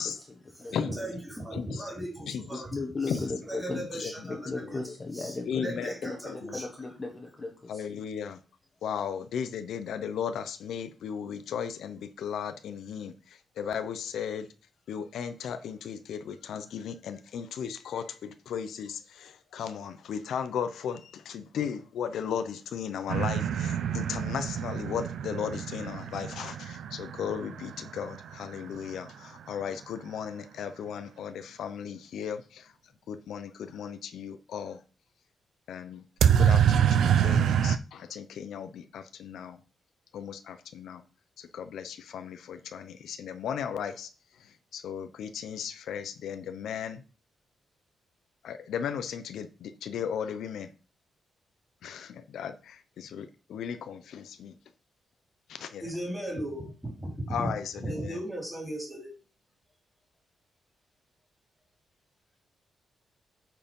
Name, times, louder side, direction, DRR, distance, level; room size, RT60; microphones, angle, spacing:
voice 1, 0.7-2.8 3.0-3.2 3.5-4.8 5.1-6.7 55.8-57.5 57.8-59.1, right 1 dB, 5° right, -2 dB, 3.6 m, -37 dB
voice 2, 1.5-1.9 2.3-2.6 3.1-3.2 3.7-4.7 5.5-6.6 7.7-8.4 8.8-14.5 14.9-32.7 33.1-34.8 35.7-36.0 36.4-39.6 40.1-41.0 41.4-47.0 48.4-50.7 51.8-54.5 55.5-55.9 57.3-58.2, left 7 dB, 80° left, 10 dB, 0.7 m, -36 dB
voice 3, 2.5-3.8 4.2-7.8, left 3 dB, 25° left, 1 dB, 1.4 m, -36 dB
sound 1, 23.1-28.8 36.2-37.8, right 9 dB, 75° right, 0.6 m, -26 dB
8.9 x 4.7 x 5.4 m, 0.35 s
wide cardioid pair, 150°, 0 cm